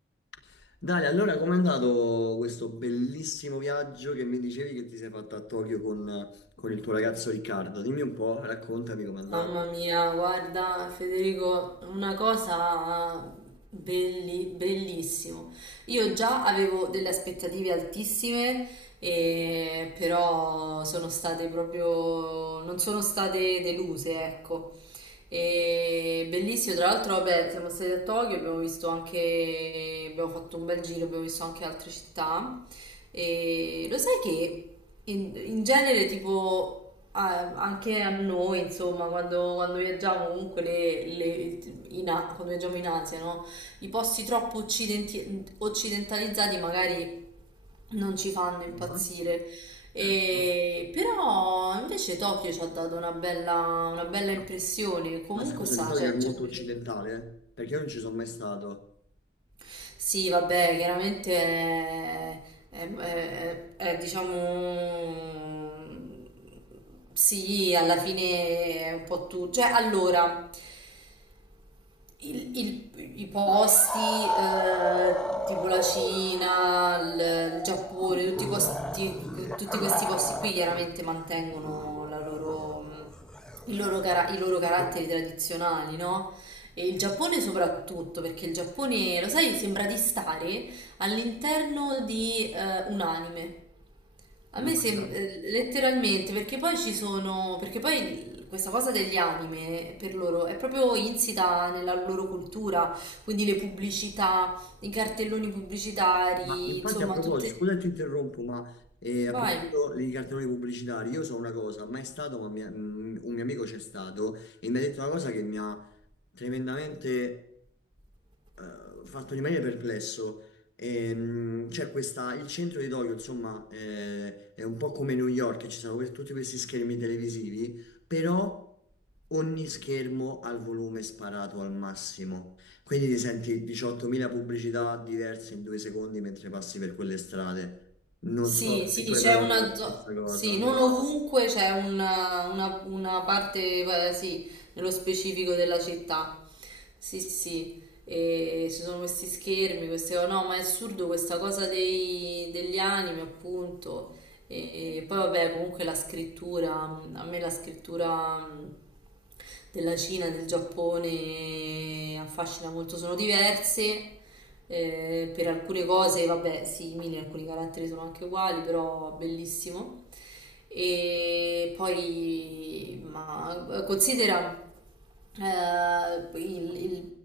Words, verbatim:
Dai, allora com'è andato questo bellissimo viaggio che mi dicevi che ti sei fatto a Tokyo con, con il tuo ragazzo Riccardo? Dimmi un po', raccontami com'è Mamma andato. mia, guarda Federico, una cosa belli, bellissimo. Io già avevo delle aspettative altissime, e però sono state proprio, non sono state deluse, ecco. E bellissimo, tra l'altro, vabbè, siamo stati a Tokyo, abbiamo visto anche, abbiamo fatto un bel giro, abbiamo visto anche altre città. E lo sai che in, in genere, tipo, a- anche a noi, insomma, quando, quando viaggiamo, comunque, le, le- in, A- quando viaggiamo in Asia, no? I posti troppo occidenti- occidentalizzati magari non ci fanno Ah, impazzire. certo. E, però invece Tokyo ci ha dato una bella, una bella impressione. Ma sai Comunque cosa di sta, Tokyo è cioè, c'è- molto occidentale? Eh? Perché io non ci sono mai stato. sì, vabbè, chiaramente è, è- è- è, diciamo, sì, alla fine è un po' tu. Cioè, allora, il- il- i posti, eh, tipo la Cina, il, il Giappone, tutti questi, tutti questi posti qui chiaramente mantengono la loro, i loro, cara- i loro caratteri tradizionali, no? E il Giappone soprattutto, perché il Giappone, lo sai, sembra di stare all'interno di eh, un anime. A me Ammazza. sembra letteralmente, perché poi ci sono, perché poi questa cosa degli anime per loro è proprio insita nella loro cultura, quindi le pubblicità, i cartelloni Ma pubblicitari, infatti a insomma, proposito, tutte... scusa se ti interrompo, ma eh, a Vai. proposito dei cartelloni pubblicitari, io so una cosa, mai stato, ma mia- mm, un mio amico c'è stato e mi ha detto una cosa che mi ha tremendamente eh, fatto rimanere perplesso. Ehm, c'è questa, il centro di Tokyo, insomma, eh, è un po' come New York, ci sono que- tutti questi schermi televisivi, però ogni schermo ha il volume sparato al massimo. Quindi ti senti diciottomila pubblicità diverse in due secondi mentre passi per quelle strade. Non so Sì, se sì, tu hai c'è provato una zona, questa sì, cosa. non ovunque c'è una, una- una parte, eh, sì, nello specifico della città. Sì, sì, sì. E ci sono questi schermi, queste cose, no, ma è assurdo questa cosa dei- degli anime, appunto. E, e poi vabbè, comunque la scrittura, a me la scrittura mh, della Cina e del Giappone affascina molto, sono diverse, eh, per alcune cose, vabbè, simili, alcuni caratteri sono anche uguali, però bellissimo. E poi, ma considera eh, il, il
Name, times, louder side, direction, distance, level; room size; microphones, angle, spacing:
voice 1, 0.8-9.5 48.7-49.1 50.0-50.5 54.3-54.4 55.3-58.8 94.6-95.1 106.4-108.7 109.0-115.8 116.3-117.4 118.6-120.4 120.8-128.6 129.3-137.7 138.2-140.6, left 2 dB, 80° left, 1.2 m, -32 dB
voice 2, 9.3-34.5 35.1-36.7 37.1-47.1 47.9-56.1 59.6-71.1 72.2-83.1 83.7-93.5 94.5-107.2 109.3-109.6 138.5-139.9 140.3-147.7 148.1-158.7 159.4-164.1 164.3-174.5 175.3-177.1, right 2 dB, 30° right, 2.4 m, -29 dB
sound 1, 73.5-80.9 81.1-85.0, left 1 dB, 5° left, 0.8 m, -33 dB
20.5 x 16.0 x 2.6 m
head